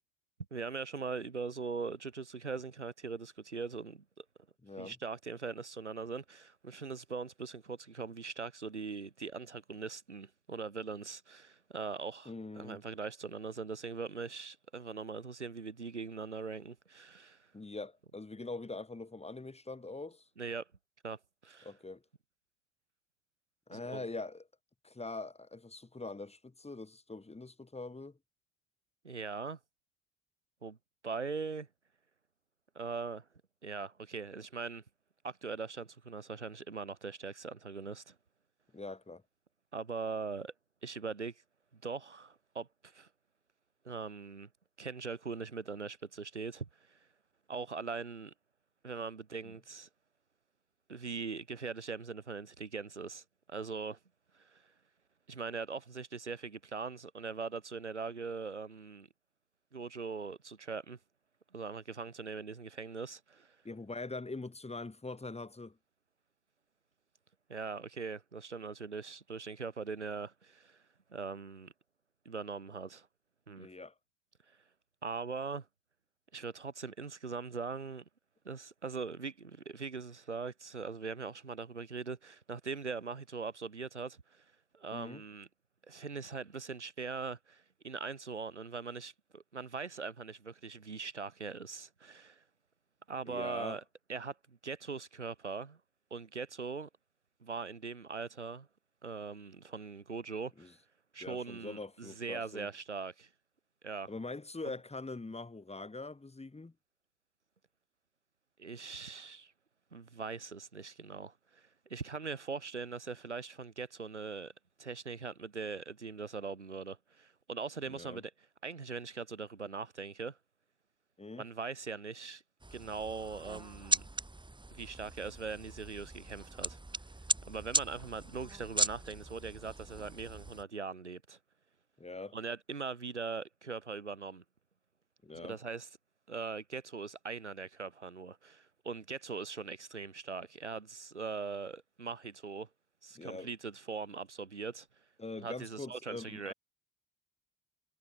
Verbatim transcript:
Wir haben ja schon mal über so Jujutsu Kaisen Charaktere diskutiert und äh, wie Ja. stark die im Verhältnis zueinander sind. Und ich finde, es ist bei uns ein bisschen kurz gekommen, wie stark so die, die Antagonisten oder Villains äh, auch einfach im Mm, Vergleich zueinander sind. Deswegen würde mich einfach nochmal interessieren, wie wir die gegeneinander ranken. ja, also wir gehen auch wieder einfach nur vom Anime-Stand aus. Naja, klar. Okay. So. Äh, ja, klar, einfach Sukuna an der Spitze, das ist, glaube ich, indiskutabel. Ja. Wobei, äh, ja, okay. Also ich meine, aktueller Stand Sukuna ist wahrscheinlich immer noch der stärkste Antagonist. Ja, klar. Aber ich überlege doch, ob ähm, Kenjaku nicht mit an der Spitze steht. Auch allein, wenn man bedenkt, wie gefährlich er im Sinne von Intelligenz ist. Also, ich meine, er hat offensichtlich sehr viel geplant und er war dazu in der Lage, ähm, Gojo zu trappen. Also einfach gefangen zu nehmen in diesem Gefängnis. Ja, wobei er dann emotionalen Vorteil hatte. Ja, okay, das stimmt natürlich. Durch den Körper, den er ähm, übernommen hat. Hm. Ja. Aber ich würde trotzdem insgesamt sagen, dass, also wie, wie gesagt, also wir haben ja auch schon mal darüber geredet, nachdem der Mahito absorbiert hat, Mhm. ähm, finde ich es halt ein bisschen schwer, ihn einzuordnen, weil man nicht, man weiß einfach nicht wirklich, wie stark er ist. Aber Ja, er hat Gettos Körper und Getto war in dem Alter ähm, von Gojo s- ja, schon schon sehr, sehr Sonderflugklasse. stark. Ja, Aber meinst du, er kann einen Mahoraga besiegen? ich weiß es nicht genau. Ich kann mir vorstellen, dass er vielleicht von Getto eine Technik hat, mit der die ihm das erlauben würde. Und außerdem muss man Ja. bedenken, eigentlich, wenn ich gerade so darüber nachdenke, Mhm. man weiß ja nicht genau, ähm, wie stark er ist, weil er nie seriös gekämpft hat. Aber wenn man einfach mal logisch darüber nachdenkt, es wurde ja gesagt, dass er seit mehreren hundert Jahren lebt. Ja, Und er hat immer wieder Körper übernommen. So, das ja. heißt, äh, Getto ist einer der Körper nur. Und Getto ist schon extrem stark. Er hat äh, Mahito's Ja. Completed Form absorbiert Äh, und hat ganz diese Soul kurz, ähm, Transfiguration.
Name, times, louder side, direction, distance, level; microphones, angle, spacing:
voice 1, 0.5-4.2 4.8-17.5 20.4-20.7 21.0-21.7 23.7-24.0 29.0-29.6 30.6-30.8 31.0-31.7 32.8-33.3 33.6-34.8 35.2-38.2 39.7-40.5 40.8-41.3 41.7-43.1 43.9-44.5 44.8-47.0 47.5-48.3 48.8-49.9 50.9-53.2 53.5-54.0 54.3-54.6 55.3-59.1 59.7-61.0 61.5-63.6 67.5-70.8 71.1-71.7 72.3-73.1 73.5-73.7 75.0-75.7 76.3-78.0 78.5-84.4 84.7-85.5 85.9-92.4 93.1-93.8 94.1-95.8 96.1-96.9 97.4-98.7 99.0-100.8 101.1-103.3 103.8-104.1 108.6-109.5 109.9-114.5 114.8-118.3 118.6-120.4 121.4-122.4 122.7-124.0 124.7-126.8 127.5-131.4 132.3-134.4 135.3-135.9 136.3-142.7 143.0-144.9 145.4-146.5, right 4 dB, 90° right, 2.0 m, -41 dB
voice 2, 4.6-4.9 12.2-12.8 17.5-20.3 21.6-22.0 23.7-24.4 24.8-28.2 38.7-39.2 49.4-49.5 63.6-65.8 73.6-73.9 84.9-85.2 93.3-93.8 100.6-100.7 101.2-102.7 104.1-106.7 117.9-118.2 121.2-121.4 132.0-132.4 135.2-135.6 143.1-143.5 145.2-146.5, left 3 dB, 20° left, 2.8 m, -43 dB
sound 1, 122.6-130.6, right 2 dB, 15° right, 3.6 m, -37 dB
figure-of-eight pair, 40°, 34 cm